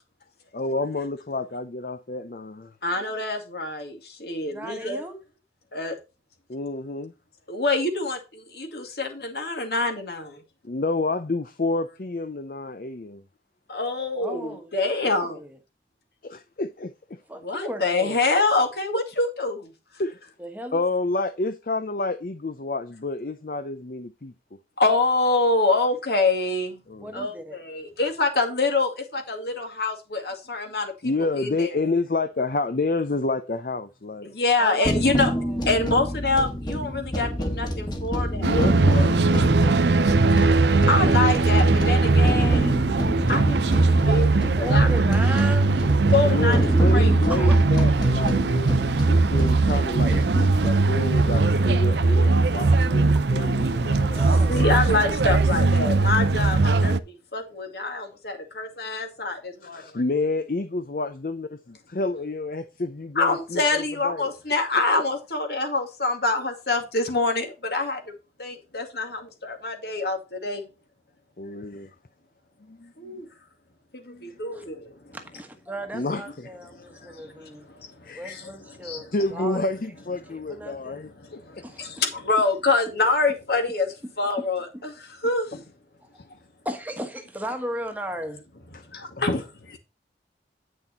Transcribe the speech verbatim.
Oh, I'm on the clock. I get off at nine. I know that's right. Shit. nine Uh, mm-hmm. Wait, you doing you do seven to nine or nine to nine? No, I do four p.m. to nine a.m. Oh, oh damn. What the hell? Okay, what you do? The hell? Oh, like it's kind of like Eagles Watch, but it's not as many people. Oh, okay. What is okay. it? It's like a little. It's like a little house with a certain amount of people yeah, in they, there. And it's like a house. Theirs is like a house, like yeah. And you know, and most of them, you don't really got to do nothing for them. I like that, but then again, I can shoot four nine is great. See, I like stuff like that. My job, I just be fucking with me. I almost had to curse her ass out this morning. Man, Eagles Watch, them nurses telling your ass if you go. I'm telling you, I'm gonna snap. I almost told that hoe something about herself this morning, but I had to think that's not how I'm gonna start my day off today. Oh, yeah. People be losing it. Girl, that's what I'm saying. I'm just gonna be regular why you fucking with Nari? Bro, cause Nari funny as fuck, bro. Cause I'm a real Nari.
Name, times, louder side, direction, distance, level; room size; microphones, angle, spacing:
voice 1, 0.5-2.7 6.5-7.1 10.6-13.2 16.2-17.2 20.0-20.2 20.7-24.3 26.9-27.1 31.0-34.3 38.3-39.6 40.6-41.2 46.2-54.2 59.6-64.3 71.4-71.9 72.7-73.1 74.0-74.3 75.9-76.2 78.0-78.3 79.1-81.4 88.7-88.8 89.2-89.3, left 2 dB, 50° left, 0.6 m, -29 dB
voice 2, 2.8-5.0 5.7-6.0 7.5-10.4 13.7-15.4 17.4-19.7 24.8-26.8 27.1-30.9 31.3-31.8 34.2-35.3 35.7-38.6 40.9-42.8 43.3-44.9 46.1-47.2 54.5-59.8 63.2-68.1 68.4-70.6 73.0-73.3 73.9-74.9 76.8-78.4 78.8-79.1 81.2-85.6 88.9-89.8, left 3 dB, 65° left, 2.3 m, -26 dB
voice 3, 4.4-5.2 14.2-14.7 15.0-15.6 17.3-18.2 20.4-20.8 27.0-27.6 34.6-35.6 44.5-45.8 47.3-48.1 52.4-53.4 54.1-54.9 74.5-74.6 75.1-77.7 78.1-79.8 80.3-81.0 81.6-81.9 86.0-86.1 86.6-88.4, right 1 dB, 10° right, 1.2 m, -36 dB
sound 1, 34.8-50.7, equal, 25° left, 1.6 m, -28 dB
sound 2, 38.4-57.0, right 3 dB, 80° right, 0.6 m, -20 dB
9.0 x 6.3 x 4.1 m
head